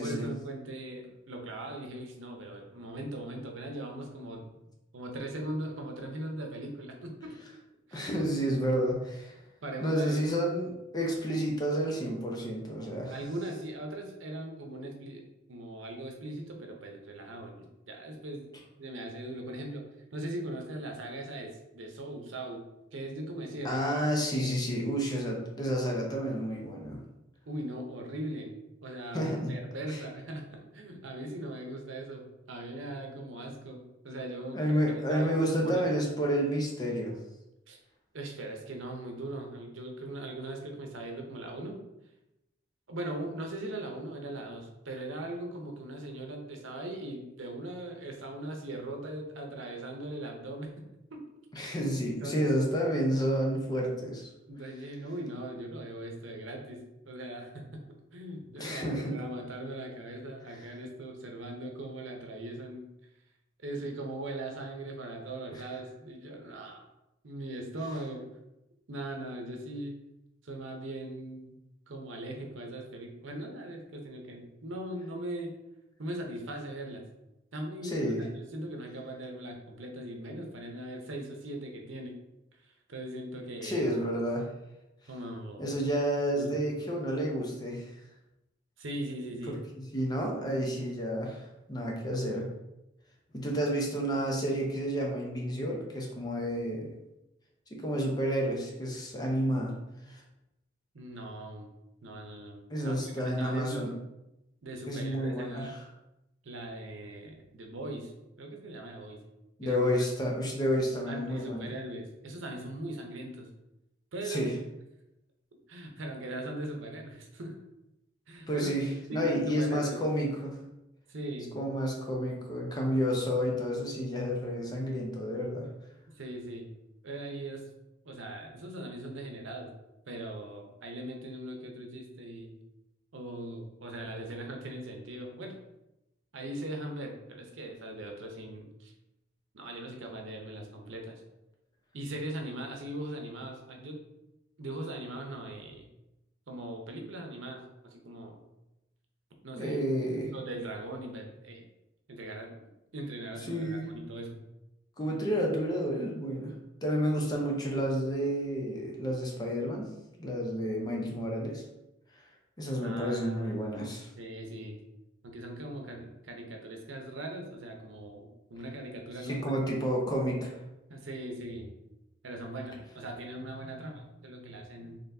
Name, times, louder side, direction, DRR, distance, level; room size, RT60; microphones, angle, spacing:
voice 1, 0.0-4.5 4.9-7.4 7.9-8.1 9.6-10.2 13.1-15.2 15.5-18.5 18.8-19.8 20.1-22.6 22.9-23.8 27.5-28.5 28.8-35.8 37.7-37.8 38.1-41.8 42.9-50.7 51.1-51.2 51.5-51.8 52.2-52.6 54.5-62.8 63.6-66.8 67.2-68.3 68.9-70.0 70.4-71.6 71.9-75.6 76.0-77.1 77.5-82.2 82.6-83.9 85.1-85.8 86.3-86.5 88.8-89.6 100.9-101.7 102.0-103.8 104.6-105.7 106.4-108.1 108.4-109.2 109.6-109.8 111.1-113.5 114.1-114.5 115.7-117.6 118.3-118.7 119.1-120.0 121.1-121.6 126.1-126.7 127.0-127.7 128.0-129.7 130.1-132.6 133.1-135.5 136.3-138.9 139.5-141.2 141.9-144.0 144.6-145.9 146.5-148.4 149.4-149.8 150.3-151.6 152.1-152.6 152.9-154.4 162.8-163.5 164.2-164.8 165.2-169.4 170.9-171.7 172.2-175.0, right 1 dB, 90° right, 2 dB, 0.8 m, -40 dB
voice 2, 7.9-9.4 9.8-13.1 23.6-27.0 29.1-29.5 29.9-30.0 34.5-37.2 51.5-54.3 58.6-59.2 65.5-65.6 77.8-78.3 83.6-84.5 85.6-87.9 89.5-92.5 93.3-96.9 97.7-99.8 100.1-100.2 102.7-103.9 104.9-105.8 109.6-111.7 114.2-114.5 118.5-120.6 121.5-125.7 149.6-150.3 153.5-153.8 155.0-156.5 156.8-159.9 160.2-161.6 162.6-164.1 169.3-170.6, equal, 20° left, 0 dB, 0.7 m, -30 dB
4.3 x 3.1 x 2.6 m, 0.92 s
head